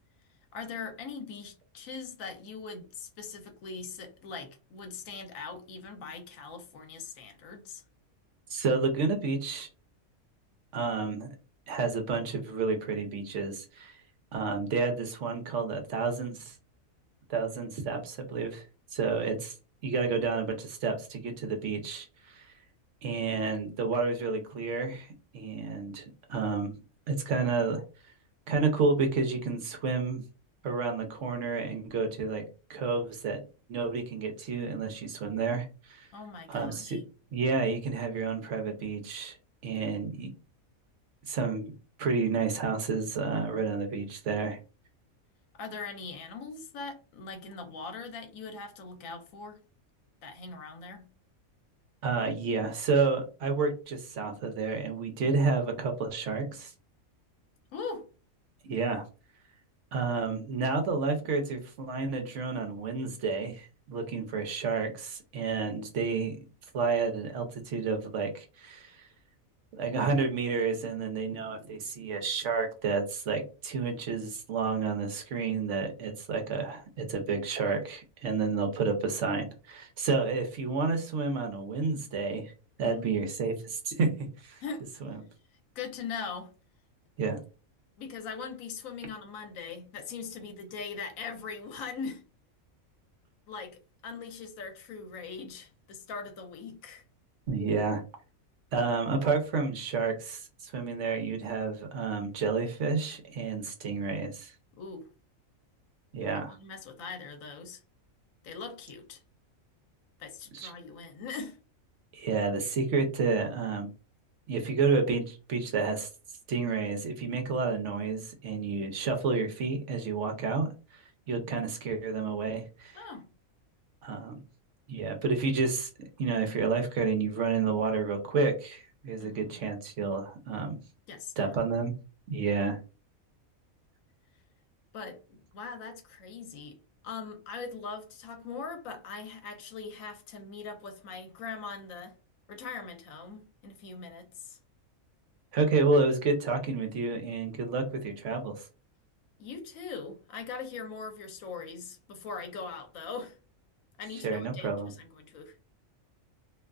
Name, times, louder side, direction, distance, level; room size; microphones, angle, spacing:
voice 1, 0.5-7.8 36.1-37.0 45.5-49.6 50.2-51.1 57.7-58.1 82.8-83.0 84.6-84.9 85.8-86.5 88.0-92.2 93.5-97.0 104.8-105.1 106.4-107.8 108.4-109.2 110.2-111.6 122.9-123.3 129.2-129.6 131.1-131.5 134.9-136.8 137.0-142.2 142.5-144.6 149.4-153.4 154.0-155.7, left 5 dB, 80° left, 1.0 m, -41 dB
voice 2, 8.5-9.7 10.7-11.3 11.7-14.0 14.3-16.5 17.3-18.6 18.9-19.5 19.8-22.5 23.0-26.7 27.1-27.8 28.5-30.2 30.6-32.4 32.7-33.4 33.7-36.1 36.5-37.0 37.3-39.4 39.6-40.3 41.3-41.7 42.0-44.6 52.0-56.7 58.6-59.0 59.9-66.4 66.7-69.1 69.7-82.5 82.8-84.6 85.0-85.2 87.2-87.4 97.5-98.0 98.7-104.5 106.1-106.6 110.5-110.7 112.1-113.9 114.5-116.1 116.5-123.0 124.0-124.4 124.9-125.9 126.2-130.7 131.4-131.9 132.3-132.8 145.5-148.7 154.1-154.9, right 4 dB, 70° right, 0.8 m, -30 dB
2.5 x 2.4 x 2.2 m
omnidirectional pair, 1.5 m